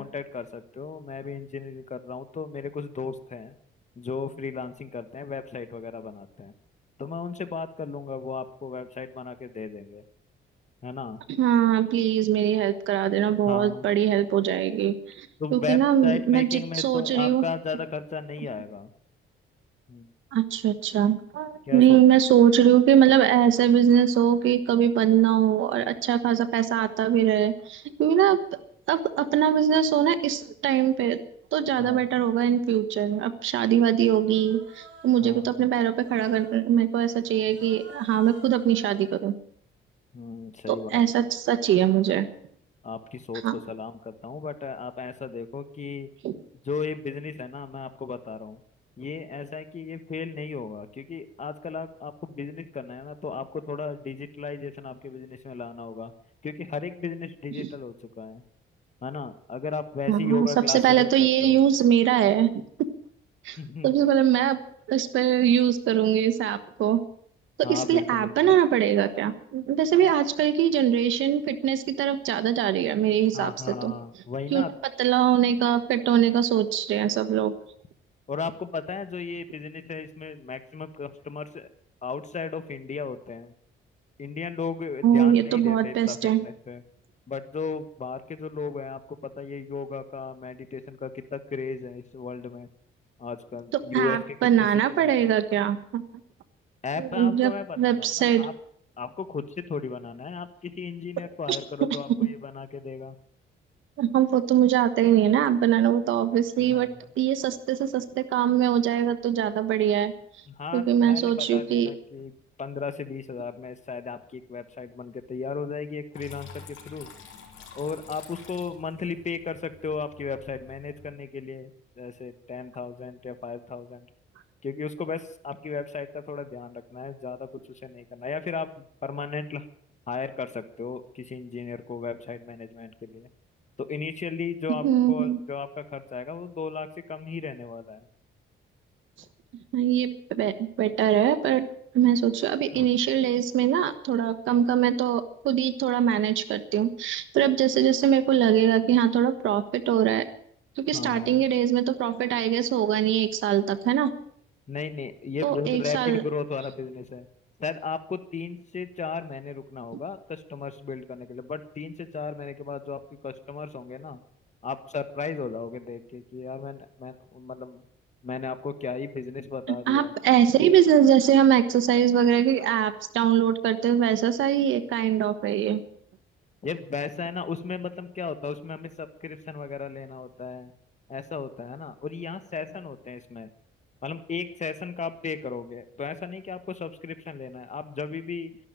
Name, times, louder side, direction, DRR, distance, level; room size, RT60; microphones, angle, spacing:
voice 1, 0.0-3.5 4.0-6.5 7.0-10.0 10.8-11.2 13.5-13.9 15.4-18.9 19.9-20.1 21.7-22.0 31.8-32.1 35.2-35.5 40.1-40.9 42.8-46.1 46.6-48.6 49.0-56.1 56.4-58.4 59.0-61.6 63.6-63.9 67.6-68.5 70.0-70.2 73.3-74.7 78.3-81.7 82.0-83.5 84.2-86.8 87.3-92.7 93.2-95.1 96.8-98.5 99.0-103.2 106.7-107.0 110.5-112.3 112.6-117.1 117.7-121.7 122.0-124.1 124.6-129.7 130.1-133.3 133.8-138.0 142.7-142.9 150.9-151.4 154.7-157.3 157.6-164.2 164.6-167.8 168.2-170.1 176.6-180.7 181.1-183.5 184.0-188.6, left 5 dB, 35° left, 12 dB, 1.3 m, -35 dB
voice 2, 11.4-15.3 15.5-17.5 20.3-28.4 28.9-31.2 31.5-39.3 40.7-42.3 43.4-43.5 46.2-46.3 57.6-57.7 60.1-62.5 63.4-63.6 63.8-64.6 64.9-67.0 67.6-73.5 73.8-73.9 74.5-74.6 75.0-77.5 85.0-86.4 93.7-96.0 97.0-97.5 97.8-98.5 101.5-102.0 104.0-106.9 107.2-110.1 110.7-111.9 134.7-135.4 139.7-141.7 141.9-150.3 150.8-154.1 155.4-156.2 169.7-175.8, right 10 dB, 80° right, 10 dB, 1.3 m, -22 dB
Human voice, 34.0-35.3 36.0-36.7 37.5-39.2, right 3 dB, 65° right, 5.7 m, -51 dB
Water tap faucet / Trickle dribble, 116.1-121.1, left 5 dB, 75° left, 4.3 m, -48 dB
12.5 x 11.5 x 8.9 m, 0.65 s
cardioid pair, 90°, 20 cm